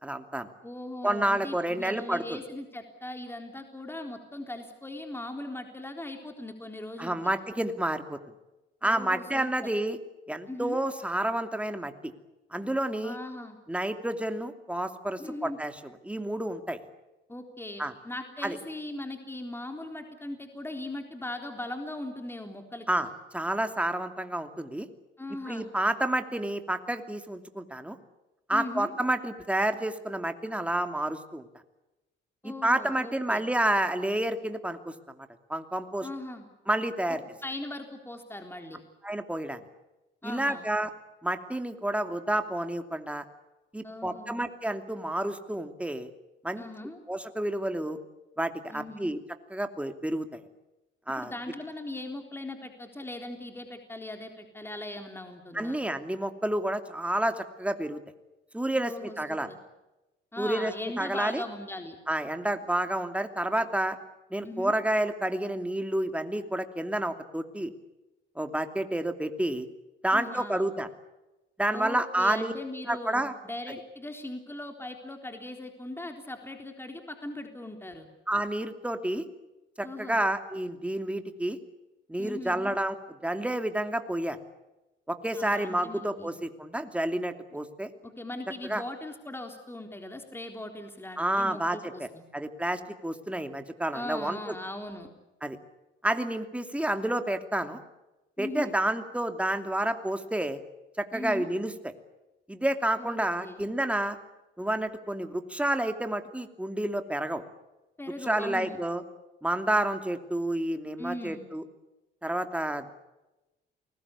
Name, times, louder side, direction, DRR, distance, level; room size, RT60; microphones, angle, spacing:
voice 1, 0.0-0.5 1.0-2.4 7.0-8.2 8.8-10.0 10.3-11.9 12.5-13.2 13.7-15.7 16.0-16.8 17.8-17.9 18.4-18.6 22.9-24.9 25.5-28.0 28.5-31.5 32.4-34.9 35.5-36.1 36.7-37.2 39.0-39.6 40.2-40.9 41.2-43.2 43.7-46.1 46.4-46.7 47.1-48.0 48.4-49.2 49.5-50.4 51.1-51.3 55.5-58.0 58.5-59.5 60.4-61.4 62.1-64.0 64.3-67.7 68.4-69.7 70.0-70.9 71.6-72.5 72.9-73.3 78.3-79.2 79.8-81.6 82.1-84.4 85.1-87.9 88.6-88.8 91.2-92.1 92.3-94.5 95.4-95.6 96.0-97.8 98.4-100.6 101.0-101.7 102.5-104.2 104.6-107.4 108.3-109.0 109.4-111.6 112.2-112.9, right 1 dB, 5° right, 7 dB, 2.8 m, -29 dB
voice 2, 0.6-7.3 8.8-9.7 10.5-10.8 13.0-13.6 15.2-15.6 17.3-23.0 25.2-25.7 28.5-28.9 32.4-33.5 36.0-36.5 37.1-38.8 40.2-40.6 43.8-44.4 46.6-47.0 48.7-49.1 51.2-55.8 58.8-59.6 60.3-62.0 64.4-64.7 70.1-70.7 71.7-78.1 79.8-80.2 82.2-82.7 85.3-86.4 88.0-92.3 93.9-95.1 98.4-98.7 101.1-101.5 103.0-103.7 108.0-108.8 111.0-111.5, left 1 dB, 10° left, 5 dB, 3.8 m, -39 dB
29.0 x 20.5 x 8.5 m, 1.0 s
cardioid pair, 90°, 20 cm